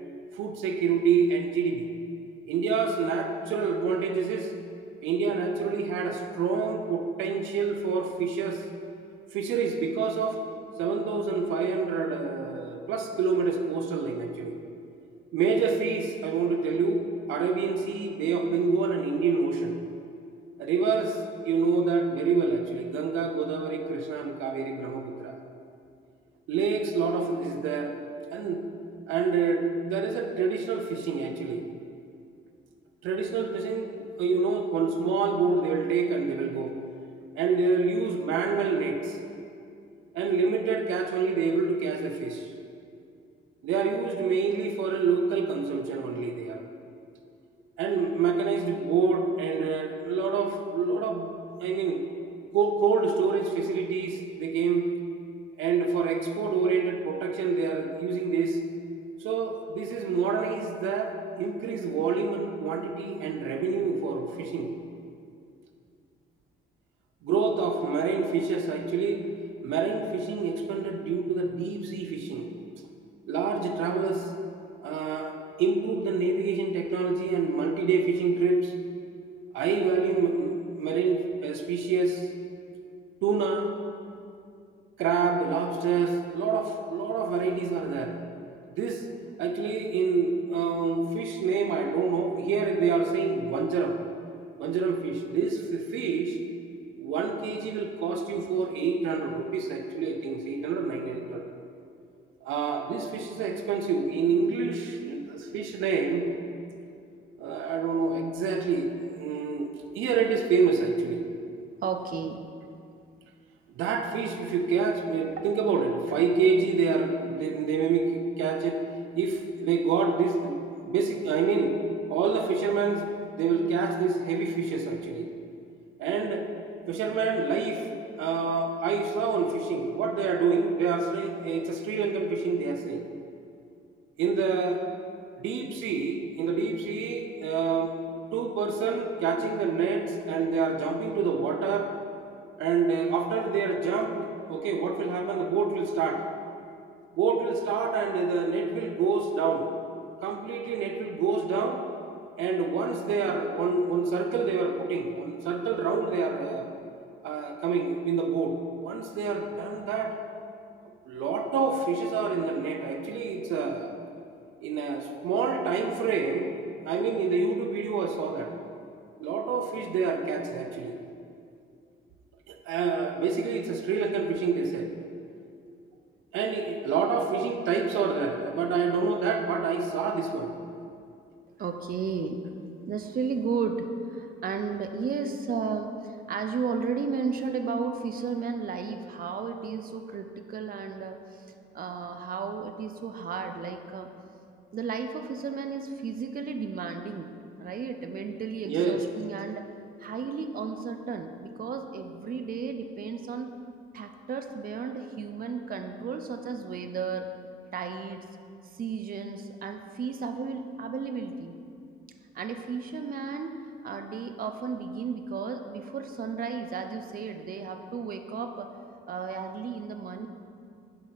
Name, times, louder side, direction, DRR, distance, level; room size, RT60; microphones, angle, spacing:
voice 1, 0.3-1.9 2.4-4.5 5.0-8.6 9.3-10.4 10.8-14.6 15.3-19.8 20.6-21.2 21.5-25.4 26.5-27.9 28.3-28.6 29.1-31.6 33.0-36.8 37.4-39.2 40.1-42.5 43.6-46.6 47.8-51.3 51.6-52.0 52.5-54.9 55.6-58.6 59.2-64.8 67.2-69.2 69.6-72.5 73.3-74.3 74.8-75.3 75.6-78.7 79.5-80.5 80.8-82.3 83.2-83.7 85.0-88.2 88.7-89.0 89.4-94.0 94.6-96.4 97.0-101.4 102.4-106.3 107.4-111.2 113.8-118.8 119.2-121.8 122.1-123.1 123.4-125.3 126.0-126.4 126.9-127.9 128.2-133.0 134.2-134.8 135.4-137.9 138.3-141.9 142.6-146.2 147.1-149.7 150.2-151.8 152.4-156.7 157.2-160.1 161.1-163.9 164.6-166.5 166.8-168.5 169.2-171.0 172.5-174.9 176.3-180.5 198.7-199.0, right 5 dB, 90° right, 5 dB, 0.7 m, -27 dB
voice 2, 111.8-112.4 181.6-182.4 182.9-191.4 191.7-194.1 194.7-197.3 197.6-199.6 200.0-203.5 203.9-207.3 207.7-208.3 208.6-211.5 212.3-218.7 219.1-220.3, right 5 dB, 45° right, 7 dB, 0.6 m, -33 dB
10.5 x 5.8 x 4.1 m, 2.4 s
cardioid pair, 90°, 20 cm